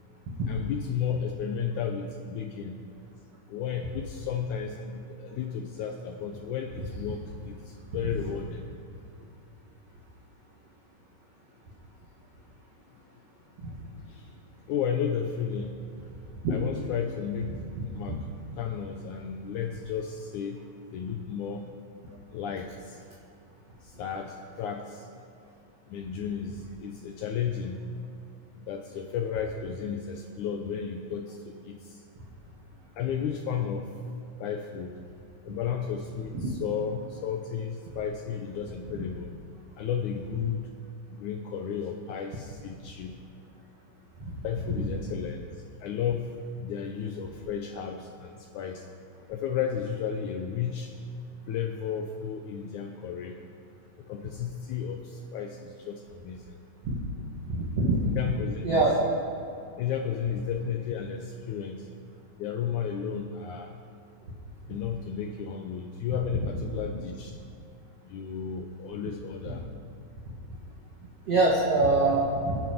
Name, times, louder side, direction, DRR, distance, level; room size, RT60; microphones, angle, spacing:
voice 1, 0.5-2.8 3.5-7.2 7.4-7.6 7.9-8.6 14.7-15.7 16.5-17.5 17.8-18.2 18.6-20.6 20.9-21.6 22.3-23.0 24.0-25.0 25.9-27.8 28.7-31.4 31.6-31.8 33.0-33.9 34.4-34.9 35.5-39.3 39.8-40.6 41.2-43.2 44.4-45.5 45.8-46.4 46.6-48.8 49.3-50.9 51.5-53.4 54.1-55.0 55.3-56.4 58.0-58.9 59.8-61.9 62.4-63.7 64.7-67.3 68.1-69.6, left 7 dB, 90° left, 3 dB, 1.7 m, -33 dB
voice 2, 71.3-72.6, right 2 dB, 50° right, -5 dB, 2.3 m, -23 dB
26.0 x 9.2 x 5.2 m, 2.5 s
omnidirectional pair, 4.5 m